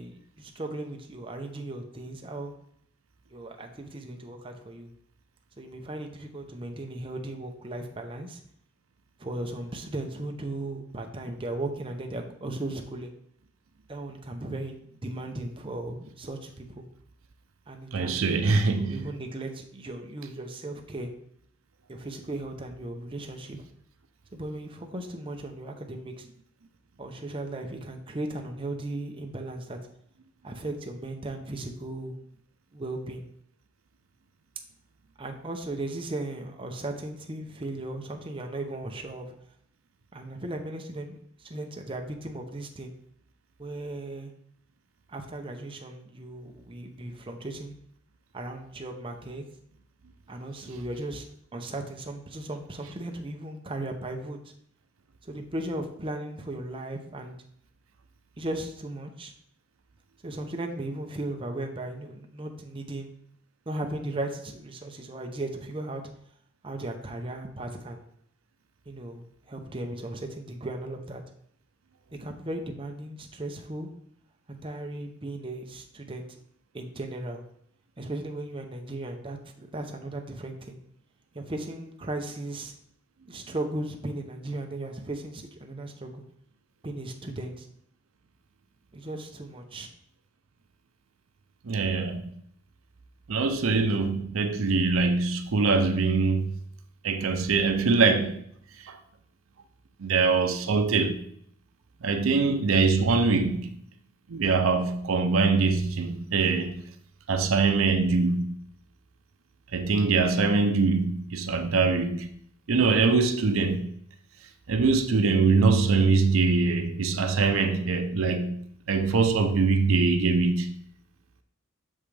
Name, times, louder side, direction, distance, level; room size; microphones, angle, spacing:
voice 1, 0.0-2.5 3.3-4.9 5.6-8.4 9.2-13.1 13.9-16.8 17.7-21.1 21.9-23.7 24.3-26.3 27.0-29.8 30.4-32.2 32.7-33.2 35.2-39.3 40.1-42.9 43.6-44.3 45.1-47.8 48.3-49.4 50.3-51.3 51.5-54.4 55.2-57.4 58.4-59.3 60.2-63.1 63.7-66.0 66.6-68.0 68.9-71.2 72.2-73.9 74.5-76.3 76.7-77.4 78.0-80.8 81.3-82.7 83.3-86.2 86.8-87.7 88.9-89.9, right 2 dB, 25° right, 0.7 m, -36 dB
voice 2, 17.9-19.0 91.6-92.2 93.3-96.5 97.0-98.4 98.8-99.0 100.0-101.2 102.0-103.7 104.3-106.8 107.3-108.6 109.7-112.3 112.7-113.9 114.7-120.7, right 4 dB, 75° right, 0.6 m, -23 dB
6.2 x 5.4 x 3.3 m
head